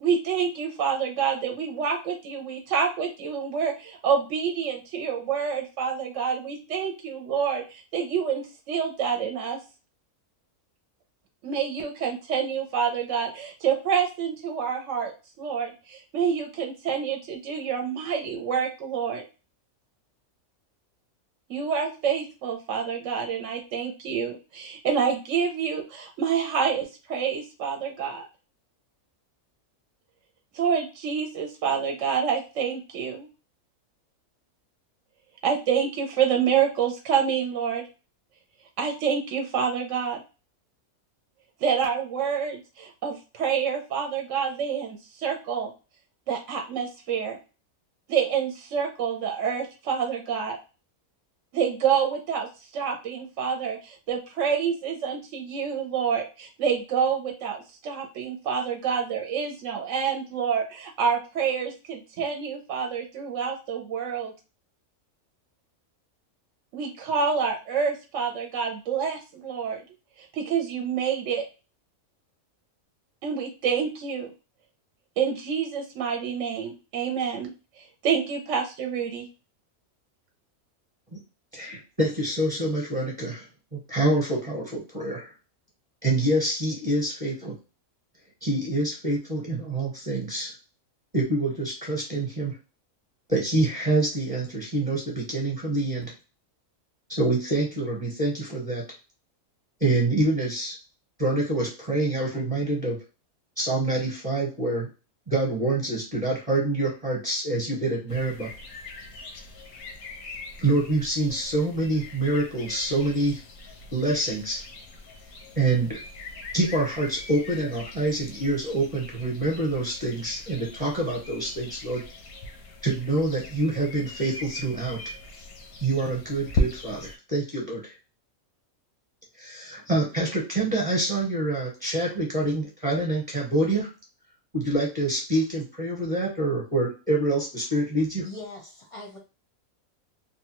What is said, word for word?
We thank you, Father God, that we walk with you, we talk with you, and we're obedient to your word, Father God. We thank you, Lord, that you instilled that in us. May you continue, Father God, to press into our hearts, Lord. May you continue to do your mighty work, Lord. You are faithful, Father God, and I thank you. And I give you my highest praise, Father God. Lord Jesus, Father God, I thank you. I thank you for the miracles coming, Lord. I thank you, Father God, that our words of prayer, Father God, they encircle the atmosphere. They encircle the earth, Father God. They go without stopping, Father. The praise is unto you, Lord. They go without stopping, Father God. There is no end, Lord. Our prayers continue, Father, throughout the world. We call our earth, Father God, blessed, Lord, because you made it. And we thank you. In Jesus' mighty name, amen. Thank you, Pastor Rudy. Thank you so, so much, Veronica. Powerful, powerful prayer. And yes, he is faithful. He is faithful in all things. If we will just trust in him, that he has the answers. He knows the beginning from the end. So we thank you, Lord. We thank you for that. And even as Veronica was praying, I was reminded of Psalm ninety-five, where God warns us, do not harden your hearts as you did at Meribah. Lord, we've seen so many miracles, so many blessings, and keep our hearts open and our eyes and ears open to remember those things and to talk about those things, Lord, to know that you have been faithful throughout. You are a good, good Father. Thank you, Lord. Uh, Pastor Kenda, I saw your uh, chat regarding Thailand and Cambodia. Would you like to speak and pray over that, or wherever else the Spirit leads you? Yes, I would.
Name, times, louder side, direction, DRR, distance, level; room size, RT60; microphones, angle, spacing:
voice 1, 0.0-9.6 11.4-19.2 21.5-28.3 30.5-33.3 35.4-37.8 38.8-40.2 41.6-45.7 46.3-47.4 48.1-50.6 51.5-52.5 52.7-64.3 66.7-69.8 70.3-71.5 73.2-74.3 75.2-79.3, right 7 dB, 65° right, 2 dB, 0.9 m, -27 dB
voice 2, 81.5-83.5 83.7-85.3 86.0-87.5 88.4-90.5 91.1-92.6 93.3-96.1 97.1-98.8 99.8-100.8 101.2-103.0 103.6-104.9 105.3-108.5 110.6-113.4 113.9-114.6 115.6-116.0 116.5-122.0 122.8-125.0 125.8-127.9 129.4-133.9 134.5-138.2, right 2 dB, 25° right, -3 dB, 1.0 m, -26 dB
sound 1, 108.1-127.2, left 1 dB, 90° left, 1.1 m, -38 dB
voice 3, 138.2-139.2, left 2 dB, 35° left, 0 dB, 0.5 m, -41 dB
3.0 x 2.2 x 2.9 m, 0.31 s
omnidirectional pair, 1.5 m